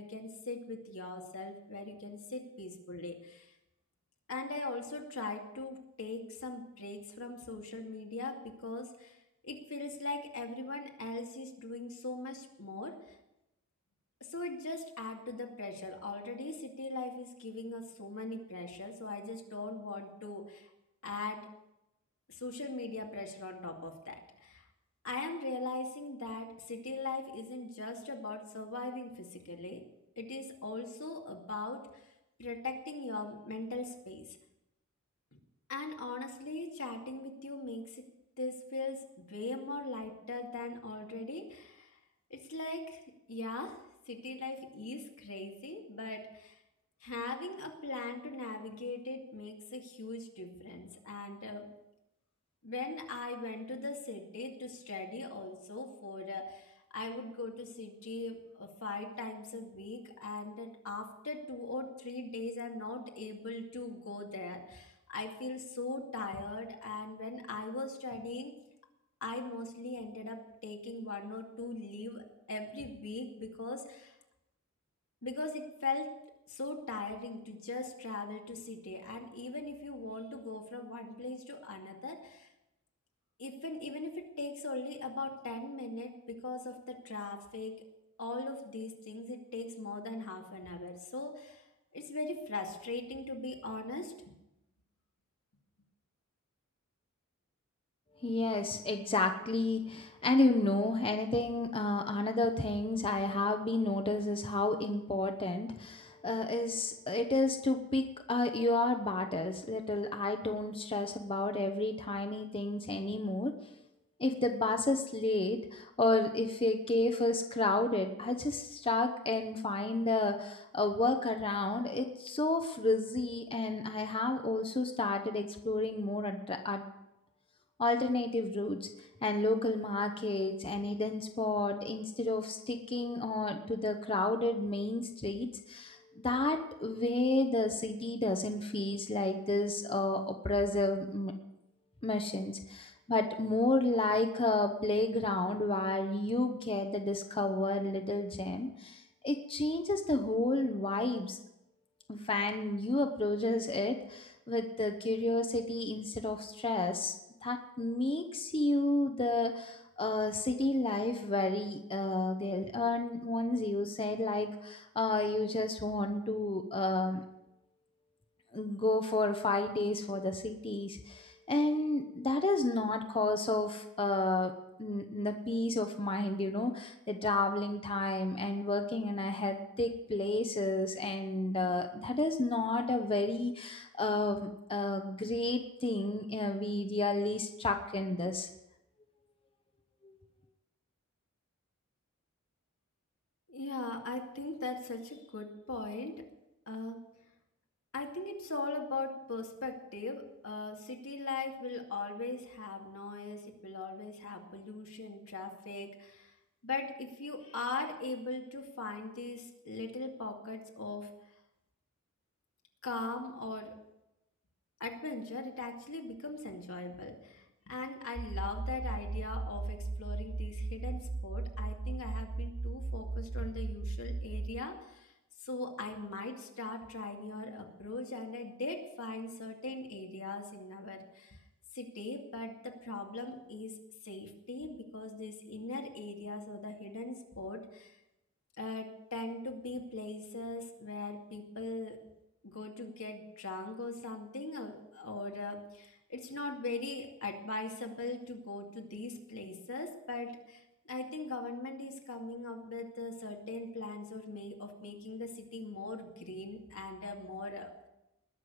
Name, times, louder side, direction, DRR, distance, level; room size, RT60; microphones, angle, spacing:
voice 1, 0.0-3.5 4.3-9.2 9.4-13.2 14.2-20.7 21.0-21.5 22.3-24.6 25.0-29.8 30.2-32.1 32.4-34.3 35.7-38.1 38.4-42.0 42.3-43.0 43.3-43.8 44.1-46.6 47.0-51.7 52.6-68.5 69.2-74.1 75.2-76.1 76.5-82.5 83.4-87.8 88.2-91.6 91.9-94.3 193.5-196.2 196.7-197.0 197.9-206.3 206.6-211.1 212.8-213.8 214.8-225.1 225.4-231.4 231.7-233.7 234.0-237.9 238.6-242.0 242.4-257.9, left 3 dB, 80° left, 2 dB, 2.4 m, -40 dB
voice 2, 98.2-113.5 114.2-126.8 127.8-136.0 136.2-141.3 142.0-151.4 152.1-157.1 157.4-167.2 168.5-174.5 174.8-188.5 190.0-190.1, left 2 dB, 25° left, 6 dB, 1.0 m, -31 dB
sound 1, 218.2-224.6, right 3 dB, 25° right, 0.5 m, -37 dB
20.0 x 6.8 x 9.5 m, 0.88 s
head